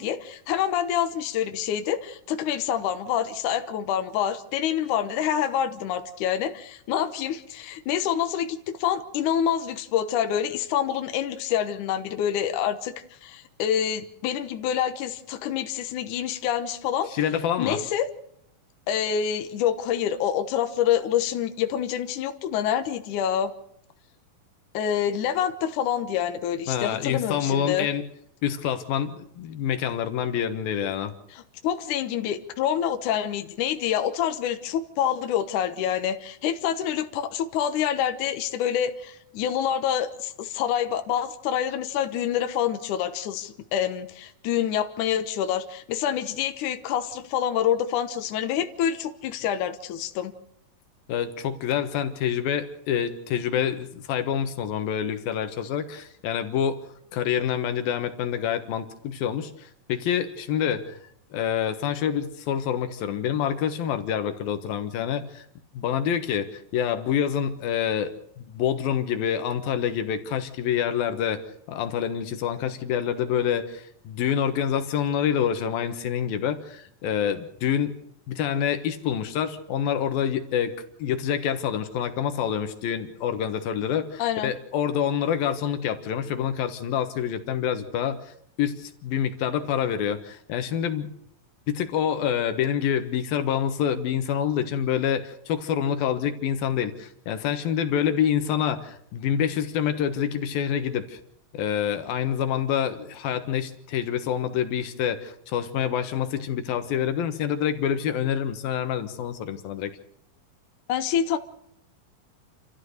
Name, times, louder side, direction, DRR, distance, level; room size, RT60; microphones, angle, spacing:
voice 1, 0.0-12.9 13.2-17.1 17.6-18.1 18.9-23.5 24.7-27.9 31.3-50.3 84.2-84.5 110.9-111.4, left 9 dB, 65° left, 7 dB, 2.5 m, -27 dB
voice 2, 17.1-17.8 26.7-28.0 28.4-31.1 51.1-56.8 57.1-61.0 61.3-65.5 65.7-71.4 71.7-77.9 78.3-80.7 81.0-91.1 91.7-101.2 101.5-109.9, left 9 dB, 85° left, 8 dB, 3.2 m, -27 dB
29.0 x 13.5 x 6.6 m, 0.71 s
omnidirectional pair, 4.1 m